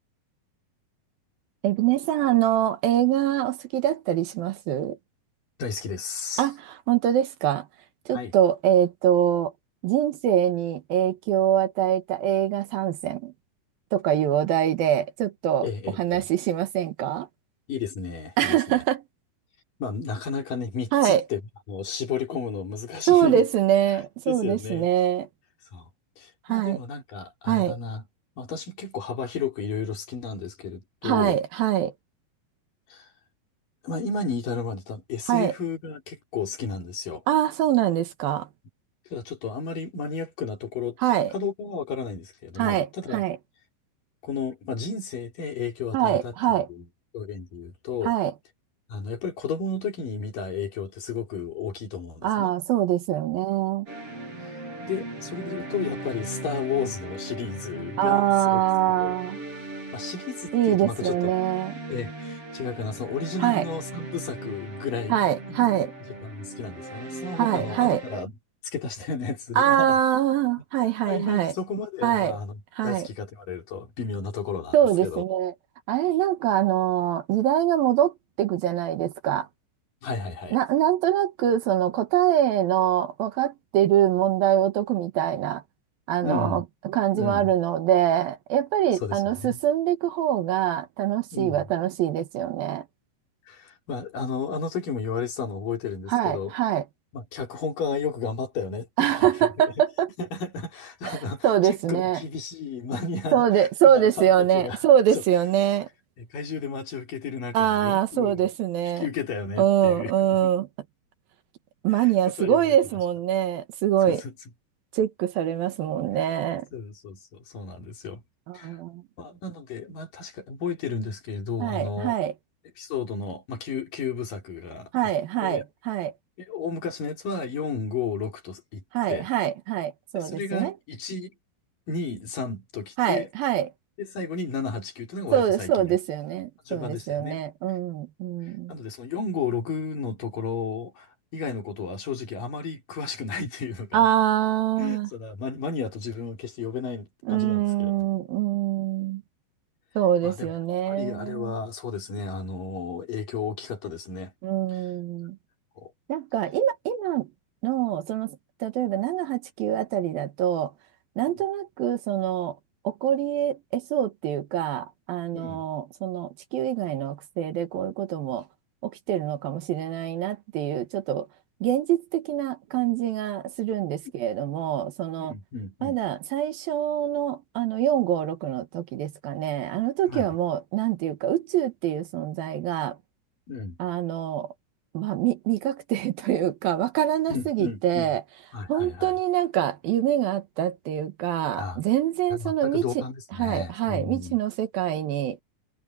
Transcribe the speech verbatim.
え、皆さん、あの、映画お好きだったりします？大好きであ、す。本当ですか？ちょっはい。と、えっと、人生に影響を与えた映画さん選とかいうお題で、ちょっええ、とおええ、ええ話ししませんか？ いいですね。いいですね。まあ、なかなかね、みっはい。つって、あの、絞り込むの難しい そうですね。でそうですすよね。ね。そう。まあ、ではい。もなんか、あれはい。だな。まあ私も結構幅広くいろいろ好きなんですけれど、はい。はい。まあ、今に至るまで多分 はい。エスエフ が結構好きなんですよ。ああ、そうなんですか。ただちょっとあんまりマニアックなところはい。かどうかはわからないんですけれども、はい。ただ、はい。この、まあ、人生で影響を与はい。えたってはい。いう表現で言うと、はい。あの、やっぱり子供の時に見た影響ってすごく大きいと思うんですね。ああ、そうですよね。で、それで言うと、やっぱりスター・ウォーズのシリーズがすごく好きで、あまあ、シリーズっあ、ていうといいですよまたちょっと、ね。え違うかな、そのオリジナルはい。のさんぶさくぐらいはい。はい。一番好きなんですよね。そのはい。他のはい。後から付け足したようなやつあは、あ、はい。はい。あんまりはい。そこまで、まあ、はい。あの、大好はい。きかと言われると微妙なところなんでそうですね。すけど。あれ、なんかあの、時代が戻ってくじゃないですか。はいはいはい。な、なんとなく、その答えの分かってる問題を解くみたいな、あうん。の、感じもあるうん。ので、やっぱり、そうであの、すよね。進んでいく方が楽しいはうん。楽しいですよね。まあ、あの、あの時も言われてたのを覚えてるんですけはい。ど、はい。まあ、脚本家がよく頑張ったよねっていうあのそうで結構すね。厳しいマニアそうで、そうですなファンよね。たちが、そう、そうですよね。世界中で待ち受けてる中、よああ、そうでくすね。引き受けたよねうっていう、ん、うん。マニアすことを言わごいですもれてました。んね。すごい。そうそうそう。チェックされますもんね。そうそうそう、そうなんですよ。うん、まあ、なので、まあ、確か覚えてるんですけれど、あはい、の、はい、エピソードの、まあ、きゅう、きゅうぶさくがあっはい、はて、い、はい、で大昔のやつはよん、ご、ろくといっはい、て、はい、はい、で、そうそれがですね。いち、に、さんときはい、て、はい。で、最後になな、はち、きゅうというのが割とそう、そうで最近のすよね。順番そうででしたよね。すよね。うん、うん。なので、そのよん、ご、ろくのところ以外のことは正直あまり詳しくないというのあが、そあ、れはマニ、マニアと自分を決して呼べないうー感じなんですけれど。ん、うん。そうでまあでも、すよやっぱりあれね。はそうですね、あの、影響大きかったですね。うん。こなんか今、今の、その、例えばなな、はち、きゅうあたりだと、なんとなく、その、起こり得そうっていうか、あううん、の、その地球以外の惑星でこういうことも起きてるのかもしれないなっていう、ちょっと現実的な感じがするんですけれども、その、うん、うん、うん。まだ最初の、あのよん、ご、ろくの時ですかね、あの時ははい。もう、なんていうか、宇宙っていう存在が、うん、あの、まあ、未、未確定というか、わからなうん、うすぎん、うん。て、はい、はい、はい。本当になんか夢があったっていうか、あ、全いや、然その全く未知、同感ですはい、ね。うはい、未知ん。の世界に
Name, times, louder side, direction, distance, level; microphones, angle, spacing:
voice 1, 1.6-5.0 6.4-7.7 8.1-9.5 9.8-13.3 13.9-15.7 16.0-17.3 18.4-19.0 20.9-21.2 23.1-25.3 26.5-26.8 27.5-27.8 31.0-31.9 35.3-35.5 37.3-38.5 41.0-41.3 42.6-43.4 45.9-46.7 48.0-48.3 52.2-53.9 58.0-59.4 60.5-61.8 63.4-63.6 65.1-65.9 67.4-68.0 69.6-71.5 72.0-72.4 72.8-73.1 74.7-75.5 75.9-79.5 80.5-85.6 86.1-92.9 96.1-96.8 99.0-100.1 101.1-102.2 103.3-105.9 107.5-109.1 109.6-110.7 111.8-114.2 114.9-116.7 118.5-119.0 121.6-122.3 124.9-126.1 128.9-130.7 133.0-133.7 135.3-138.8 143.9-145.1 147.3-149.2 150.0-151.6 154.4-155.4 156.1-157.3 157.6-160.7 161.2-162.6 162.8-168.5 168.8-171.3 171.6-175.4 175.8-183.0 183.8-184.5 184.9-188.2 188.7-193.0 193.3-195.4, right 11 dB, 75° right, 3.0 m, -24 dB
voice 2, 5.6-6.5 8.1-8.3 15.6-16.2 17.7-18.8 19.8-21.4 21.7-23.4 24.3-24.9 25.7-25.9 26.2-28.0 28.4-31.4 32.9-33.1 33.8-37.2 39.1-41.0 41.3-43.2 44.2-46.3 46.7-46.9 47.1-48.1 48.9-52.6 54.5-58.6 59.0-59.2 59.9-61.2 61.9-65.2 65.5-65.7 66.2-68.3 68.6-70.0 71.1-74.8 75.0-75.2 80.0-80.6 86.2-86.6 87.1-87.5 89.0-89.6 91.3-91.6 93.5-96.5 97.1-99.3 100.2-104.8 105.1-105.2 106.2-108.4 109.0-110.5 111.9-112.1 112.4-112.8 114.0-114.3 116.1-116.3 116.7-118.2 118.5-118.8 119.2-122.2 122.8-124.9 125.4-125.6 126.4-128.8 129.1-129.3 130.2-131.3 131.9-133.3 134.0-136.0 136.7-137.4 138.7-144.1 144.8-148.0 150.2-150.5 150.9-154.3 154.7-154.9 155.8-155.9 161.3-161.4 165.3-165.7 175.2-176.0 180.1-180.3 183.5-183.8 187.3-188.1 188.5-189.2 191.6-191.8 192.3-194.4, left 5 dB, 60° left, 5.4 m, -33 dB
sound 1, 53.9-68.2, right 2 dB, 35° right, 8.8 m, -38 dB
omnidirectional pair, 4.4 m